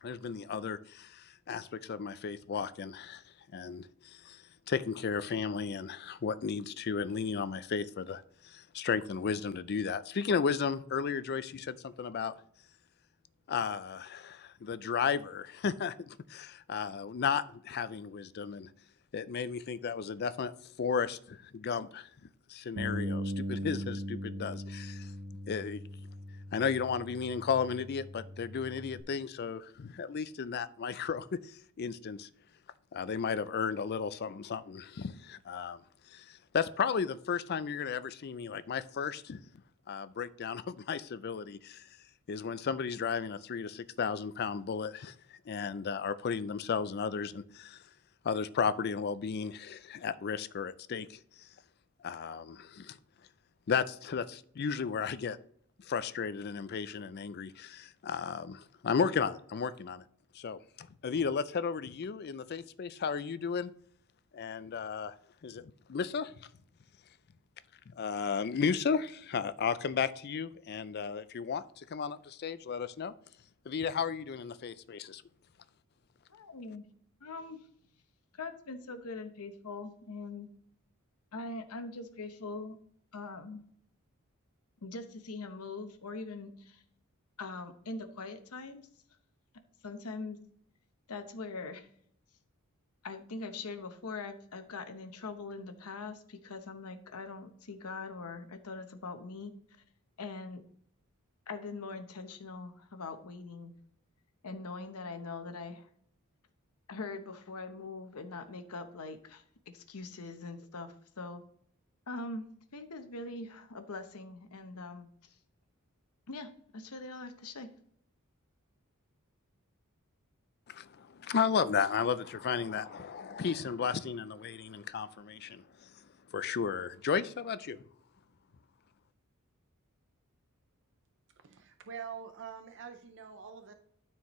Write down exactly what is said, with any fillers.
There's been the other aspects of my faith walk and and taking care of family and what needs to, and leaning on my faith for the strength and wisdom to do that. Speaking of wisdom, earlier, Joyce, you said something about uh, the driver uh, not having wisdom, and it made me think that was a definite Forrest Gump scenario. Stupid is as stupid does. It, I know you don't want to be mean and call them an idiot, but they're doing idiot things, so at least in that micro instance, uh, they might have earned a little something, something. Um, that's probably the first time you're going to ever see me. Like, my first uh, breakdown of my civility is when somebody's driving a three to six thousand pound bullet and uh, are putting themselves and others and others' property and well-being at risk or at stake. Um, that's that's usually where I get frustrated and impatient and angry. Um, I'm working on it. I'm working on it. So, Avita, let's head over to you in the faith space. How are you doing? And uh, is it Missa? Uh, Musa? Uh, I'll come back to you. And uh, if you want to come on up to stage, let us know. Avita, how are you doing in the faith space this week? Hi. Um, God's been so good and faithful, and I, I'm just grateful um, just to see him move, or even um, in the quiet times. Sometimes that's where I think I've shared before, I've, I've gotten in trouble in the past because I'm like, I don't see God, or I thought it's about me. And I've been more intentional about waiting and knowing that I know that I heard before I move and not make up like excuses and stuff. So um, faith is really a blessing. And um, yeah, that's really all I have to say. I love that. I love that you're finding that peace and blessing and the waiting and confirmation for sure. Joyce, how about you? Well, um, as you know, all of the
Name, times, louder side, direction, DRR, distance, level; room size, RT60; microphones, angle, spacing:
voice 1, 0.0-3.2 3.5-12.3 13.5-18.7 19.1-20.5 20.8-22.1 22.5-25.1 25.5-25.8 26.5-32.3 32.9-35.8 36.1-39.4 39.9-41.9 42.3-45.1 45.5-47.8 48.2-51.2 52.0-53.0 53.7-55.4 55.9-60.0 60.3-63.7 64.3-65.1 65.4-66.3 68.0-73.1 73.7-75.2 120.7-125.9 126.3-127.8, left 6 dB, 45° left, 15 dB, 0.4 m, -34 dB
Bass guitar, 22.8-29.0, equal, 80° right, 1.1 m, -39 dB
voice 2, 76.3-76.9 77.2-77.7 78.4-80.5 81.3-82.8 83.1-83.6 84.8-86.8 87.4-88.9 89.8-90.4 91.1-91.9 93.0-99.5 100.2-100.6 101.5-103.7 104.4-105.9 106.9-111.4 112.1-115.1 116.3-117.7, left 3 dB, 90° left, 8 dB, 0.9 m, -42 dB
voice 3, 131.4-133.7, right 7 dB, 55° right, 8 dB, 0.6 m, -45 dB
13.0 x 4.5 x 3.1 m, 0.64 s
head